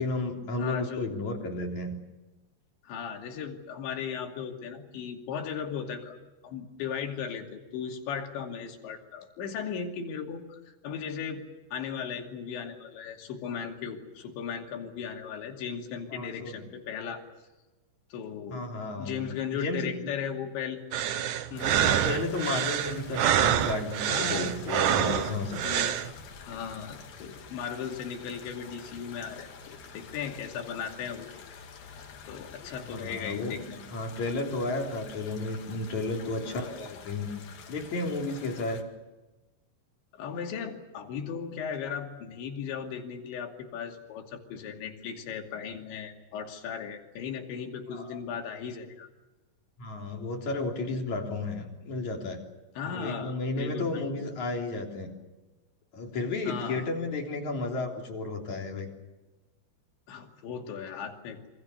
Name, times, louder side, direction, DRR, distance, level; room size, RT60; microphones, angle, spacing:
voice 1, 0.0-2.0 16.1-16.7 18.5-19.2 19.5-20.1 21.8-25.6 32.9-33.6 33.9-37.3 37.7-38.8 47.9-48.2 49.8-52.4 52.9-55.1 55.9-58.9, left 2 dB, 40° left, 1 dB, 4.7 m, -33 dB
voice 2, 0.6-1.1 2.8-6.2 6.4-11.4 11.7-17.2 18.1-18.6 19.0-20.8 21.5-21.8 24.0-24.6 24.9-25.2 25.6-25.9 26.4-31.3 32.3-33.9 36.4-36.7 40.1-49.1 52.8-54.3 56.5-56.9 60.1-61.5, left 7 dB, 80° left, 3 dB, 4.9 m, -37 dB
sound 1, 20.9-26.1, right 10 dB, 80° right, 1.7 m, -27 dB
sound 2, 21.6-38.8, left 6 dB, 60° left, 3.8 m, -48 dB
27.5 x 25.5 x 6.9 m, 1.1 s
omnidirectional pair, 5.2 m